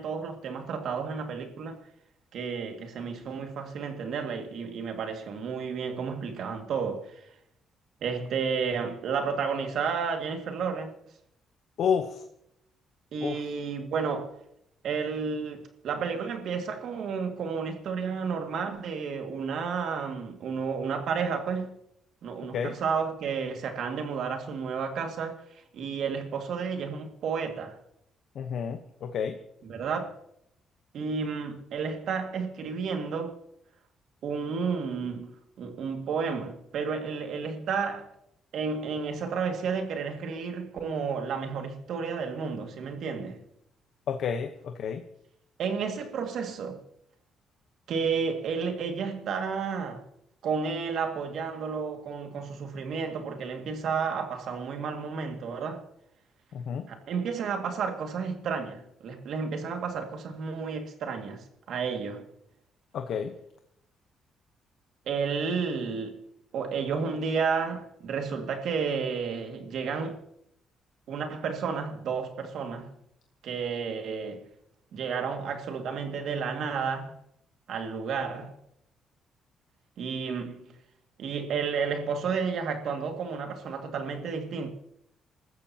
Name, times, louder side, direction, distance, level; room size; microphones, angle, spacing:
voice 1, 0.0-1.8 2.3-7.3 8.0-10.9 13.1-14.3 14.8-21.7 22.2-27.8 29.6-30.1 30.9-33.4 34.2-38.1 38.5-43.4 45.6-46.8 47.9-50.0 50.4-55.8 56.9-62.2 65.1-66.2 66.5-70.2 71.1-72.9 73.4-74.5 74.9-77.1 77.7-78.5 80.0-80.7 81.2-84.7, right 5 dB, 70° right, 2.1 m, -31 dB
voice 2, 11.8-12.2 13.2-13.4 22.5-22.7 28.3-29.4 44.1-45.0 56.5-56.8 62.9-63.3, left 7 dB, 70° left, 1.0 m, -30 dB
27.5 x 14.0 x 2.9 m
cardioid pair, 90°, 0 cm